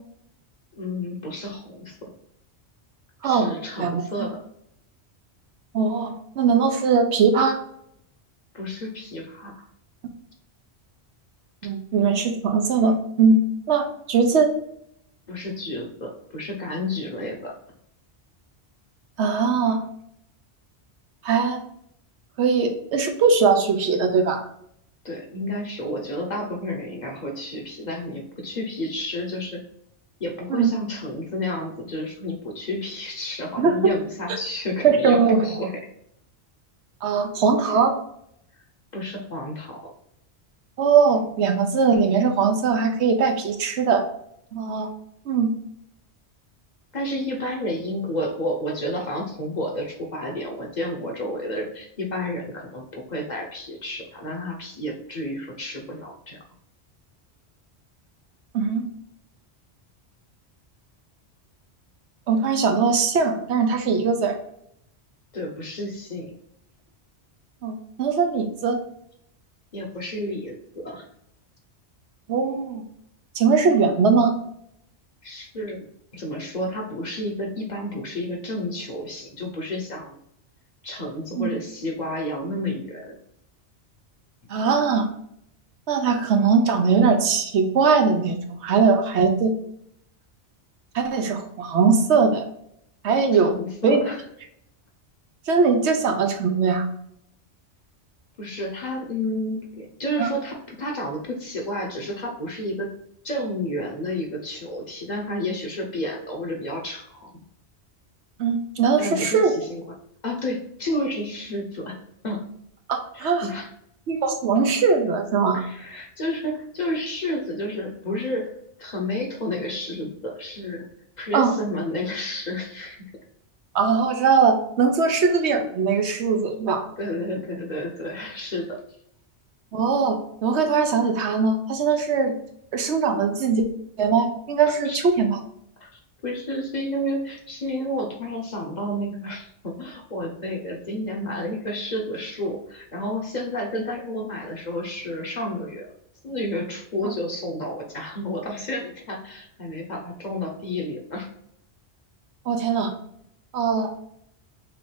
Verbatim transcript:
嗯，不是红色，是哦，橙蓝色。色的，哦，那难道是琵琶？不是琵琶。嗯，原来是橙色的。嗯，那橘子不是橘子，不是柑橘类的。啊，还可以，是不需要去皮的，对吧？对，应该是，我觉得大部分人应该会去皮，但是你不去皮吃，就是也不会像嗯，橙子那样子，就是说你不去皮吃，好像咽不下去，肯定也不生物会。啊，黄桃。不是黄桃。哦，两个字里面是黄色，还可以带皮吃的。哦，嗯，但是，一般人应我我我觉得好像从我的出发点，我见过周围的人，一般人可能不会带皮吃吧，但他皮也不至于说吃不了这样。嗯，我突然想到了杏儿，但是它是一个字儿。对，不是杏。哦，难道是李子？也不是李子。哦，请问是圆的吗？是怎么说？它不是一个，一般不是一个正球形，就不是像橙子或者嗯，西瓜一样那么圆。啊，那它可能长得有点奇怪的那种，还得还得还得是黄色的，还有橙色。可以真的就想到橙子呀。不是它，嗯，就是说它它长得不奇怪，只是它不是一个正圆的一个球体，但它也许是扁的或者比较长。嗯，难道是但不是奇柿子？形怪啊，对，就是狮子。嗯，啊你啊，看，那个黄柿子是吗？就是就是柿子，就是不是 tomato 那个柿子，是 哦 prism 那个柿子。哦，我知道了，能做柿子饼的那个柿子是吧？对对对对对，是的。哦，怎么会突然想起它呢？它现在是生长的季节吗？应该是秋天吧？不是，是因为是因为我突然想到那个，我那个今年买了一棵柿子树，然后现在但但是我买的时候是上个月四月初就送到我家了，我到现在还没把它种到地里呢。哦天呐，哦，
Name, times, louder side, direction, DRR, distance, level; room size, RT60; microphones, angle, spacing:
voice 1, 0.8-2.1 3.2-4.4 8.5-9.7 15.3-17.5 25.0-29.6 30.2-35.7 38.9-39.9 46.9-56.4 65.3-66.3 69.7-71.1 75.2-75.9 76.1-80.2 80.8-83.2 93.3-94.2 98.4-102.9 103.2-107.3 109.0-109.8 110.2-112.0 112.2-112.4 113.1-113.7 115.5-118.5 118.8-120.8 121.2-123.0 127.0-128.8 134.8-135.0 135.8-145.9 146.2-151.3, left 1 dB, 45° left, 1 dB, 0.9 m, -31 dB
voice 2, 5.7-7.6 11.6-14.5 19.2-19.8 21.2-21.6 22.4-24.4 30.5-30.7 33.6-33.8 34.8-35.4 37.0-37.9 40.8-44.0 44.5-44.9 45.3-45.5 58.5-58.9 62.3-64.4 67.6-68.8 72.3-72.8 73.3-74.4 81.4-81.5 84.5-85.1 85.9-89.5 90.9-92.4 93.0-93.5 93.8-94.0 95.5-96.8 100.2-100.3 108.4-109.5 112.9-113.4 114.1-115.6 121.3-121.5 123.7-126.8 129.7-132.4 132.7-133.6 134.0-135.4 152.5-152.9 153.5-153.9, right 5 dB, 80° right, 5 dB, 1.0 m, -20 dB
6.1 x 2.5 x 3.3 m, 0.71 s
omnidirectional pair, 1.1 m